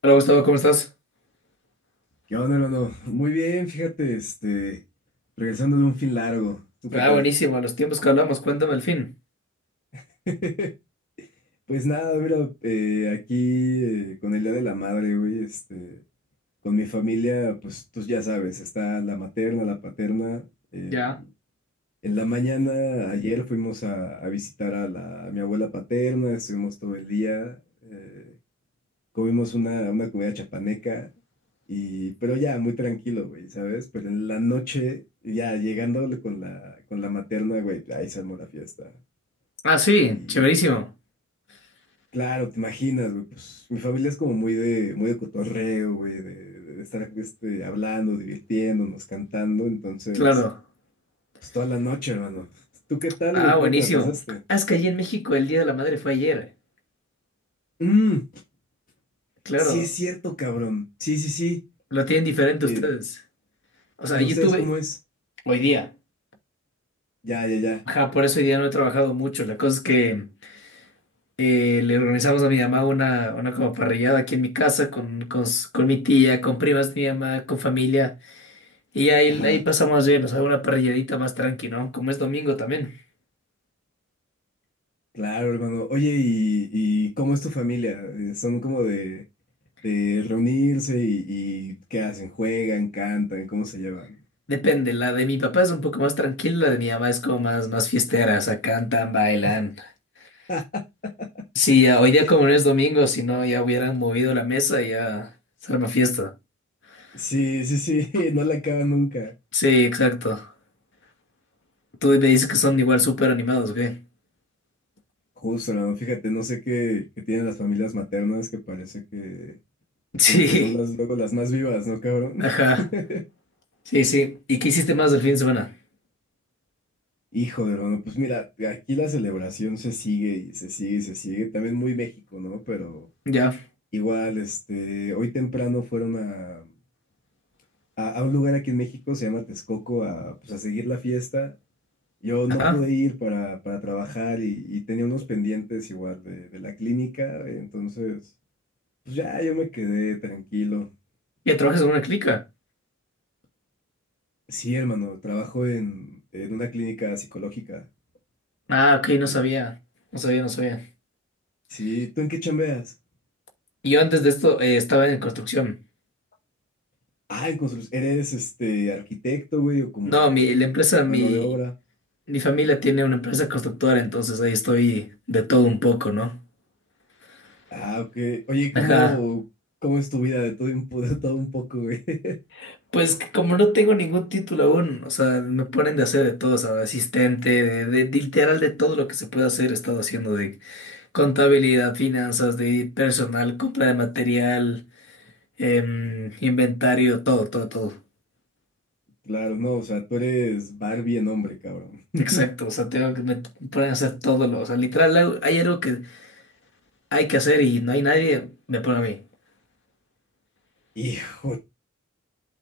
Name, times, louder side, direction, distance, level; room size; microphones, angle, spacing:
voice 1, 0.0-0.9 6.9-9.1 20.9-21.2 39.6-40.9 50.1-50.5 53.3-54.1 54.5-56.5 59.5-59.8 61.9-63.0 64.0-64.7 65.5-65.9 67.9-70.5 71.4-78.1 78.9-82.9 94.5-99.7 101.6-105.3 105.6-106.3 109.5-110.5 112.0-114.0 120.1-120.7 122.4-122.8 123.9-125.7 133.3-133.6 142.6-142.8 151.5-152.4 158.7-159.7 160.1-160.8 163.8-165.7 170.1-171.5 172.3-176.4 178.7-179.2 182.9-194.8 195.6-197.9 202.2-206.0 207.1-209.2, left 1 dB, 60° left, 2.3 m, -21 dB
voice 2, 2.3-4.8 5.4-7.2 9.9-10.7 11.2-11.3 11.7-16.0 16.6-20.4 20.7-21.3 22.0-27.5 27.8-28.3 29.1-31.1 31.7-38.9 40.1-40.3 42.1-50.2 51.5-52.5 52.9-54.4 57.8-58.2 59.6-61.6 62.6-62.8 64.1-64.9 67.2-67.8 79.3-79.6 85.1-89.2 89.8-94.2 99.4-99.5 100.5-100.8 102.2-102.3 107.1-109.3 115.4-119.5 120.3-122.5 122.9-123.2 127.3-133.1 133.9-136.7 138.0-141.5 142.2-148.2 149.1-150.9 154.5-157.8 159.2-159.4 161.7-162.8 167.3-170.7 171.1-171.7 177.7-179.4 179.8-182.3 199.3-202.4 211.0-211.6, left 1 dB, 45° left, 1.6 m, -26 dB
8.2 x 4.6 x 4.3 m
head